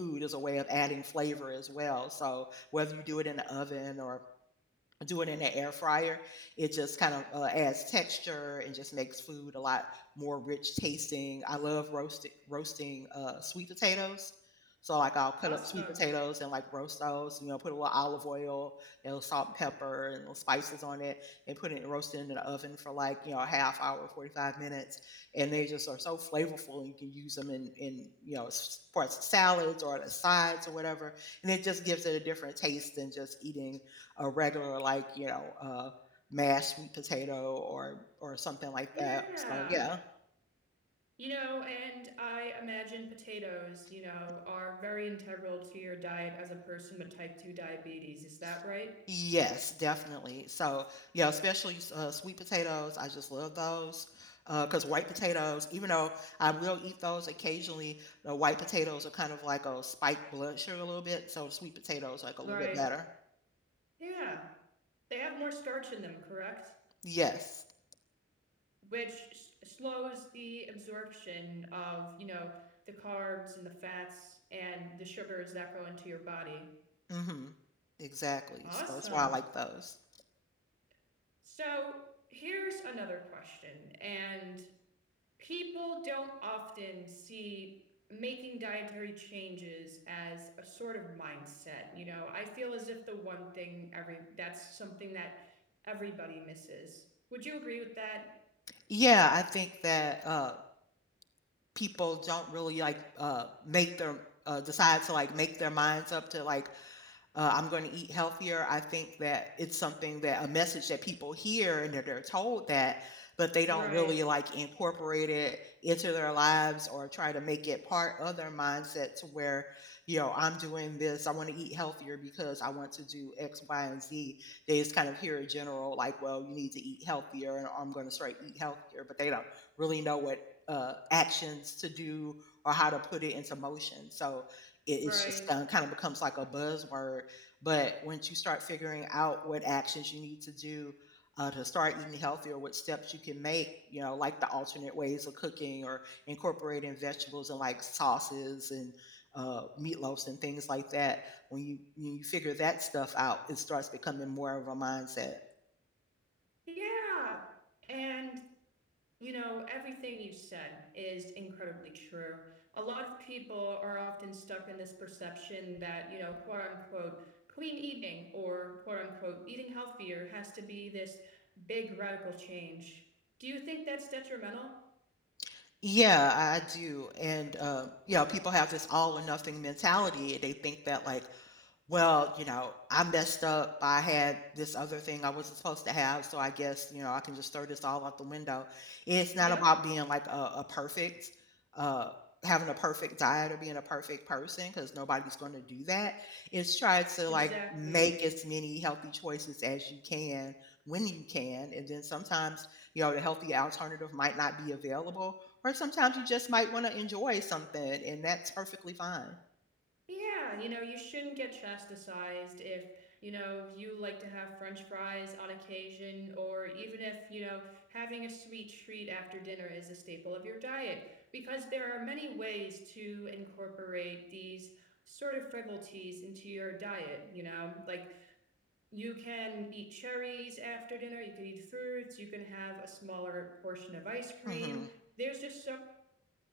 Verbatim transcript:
food as a way of adding flavor as well. So whether you do it in the oven or do it in the air fryer, it just kind of uh, adds texture and just makes food a lot more rich tasting. I love roasting roasting uh, sweet potatoes. So like I'll cut up sweet Awesome. potatoes and like roast those, you know, put a little olive oil, you know, salt and pepper and little spices on it and put it roast it in the oven for like, you know, a half hour, forty-five minutes. And they just are so flavorful. You can use them in, in you know, s- parts of salads or the sides or whatever. And it just gives it a different taste than just eating a regular like, you know, uh, mashed sweet potato or or something like that. So Yeah. yeah. You know, and I imagine potatoes, you know, are very integral to your diet as a person with type two diabetes. Is that right? Yes, definitely. So, yeah, especially uh, sweet potatoes. I just love those. Because white potatoes, even though I will eat those occasionally, the white potatoes are kind of like a spiked blood sugar a little bit. So sweet potatoes like a little bit Right. better. Yeah. They have more starch in them, correct? Yes. Which s- slows the absorption of, you know, the carbs and the fats and the sugars that go into your body. Mm-hmm. Exactly. So that's why I Awesome. like those. So here's another question, and people don't often see making dietary changes as a sort of mindset. You know, I feel as if the one thing every that's something that everybody misses. Would you agree with that? Yeah, I think that uh, people don't really like uh, make their uh, decide to like make their minds up to like uh, I'm going to eat healthier. I think that it's something that a message that people hear and that they're told that, but they don't Right. really like incorporate it into their lives or try to make it part of their mindset to where, you know, I'm doing this. I want to eat healthier because I want to do X, Y, and Z. They just kind of hear a general like, well, you need to eat healthier, and I'm going to start eat healthier, but they don't really know what uh, actions to do or how to put it into motion. So it, it's just Right. uh, kind of becomes like a buzzword. But once you start figuring out what actions you need to do uh, to start eating healthier, what steps you can make, you know, like the alternate ways of cooking or incorporating vegetables and like sauces and uh, meatloafs and things like that. When you when you figure that stuff out, it starts becoming more of a mindset. Yeah. And you know, everything you said is incredibly true. A lot of people are often stuck in this perception that, you know, quote unquote, clean eating or quote unquote, eating healthier has to be this big radical change. Do you think that's detrimental? Yeah, I do. And, uh, you know, people have this all or nothing mentality. They think that, like, well, you know, I messed up. I had this other thing I wasn't supposed to have. So I guess, you know, I can just throw this all out the window. It's not Yep. about being like a, a perfect, uh, having a perfect diet or being a perfect person because nobody's going to do that. It's try to like Exactly. make as many healthy choices as you can when you can. And then sometimes, you know, the healthy alternative might not be available, or sometimes you just might want to enjoy something, and that's perfectly fine. Yeah, you know, you shouldn't get chastised if, you know, you like to have French fries on occasion, or even if, you know, having a sweet treat after dinner is a staple of your diet. Because there are many ways to incorporate these sort of frivolities into your diet, you know, like you can eat cherries after dinner, you can eat fruits, you can have a smaller portion of ice cream. Hmm. There's just so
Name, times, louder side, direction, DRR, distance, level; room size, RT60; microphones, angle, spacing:
voice 1, 0.0-4.2 5.0-14.3 14.8-35.9 36.3-39.2 39.5-40.0 49.1-63.0 67.0-67.6 77.1-77.5 78.0-80.0 98.7-100.6 101.8-104.2 104.5-130.4 130.7-132.3 132.6-143.7 143.9-155.4 175.4-191.3 191.7-192.1 192.4-205.3 205.6-209.4 234.5-234.9, left 2 dB, 20° left, 9 dB, 0.9 m, -34 dB
voice 2, 15.4-16.0 38.9-39.9 41.2-48.9 62.4-62.8 64.0-64.5 65.1-66.5 68.9-72.5 73.0-76.7 78.6-79.3 81.5-81.9 82.3-84.7 85.4-87.7 88.1-95.3 95.8-97.0 97.3-98.2 113.7-114.1 135.0-135.4 156.7-157.4 157.8-158.4 159.2-162.4 162.7-167.1 167.5-173.0 173.4-174.7 189.4-189.6 197.3-198.1 210.1-228.3 228.9-235.8, right 2 dB, 45° right, 8 dB, 4.4 m, -42 dB
27.5 x 15.0 x 9.3 m, 0.74 s
head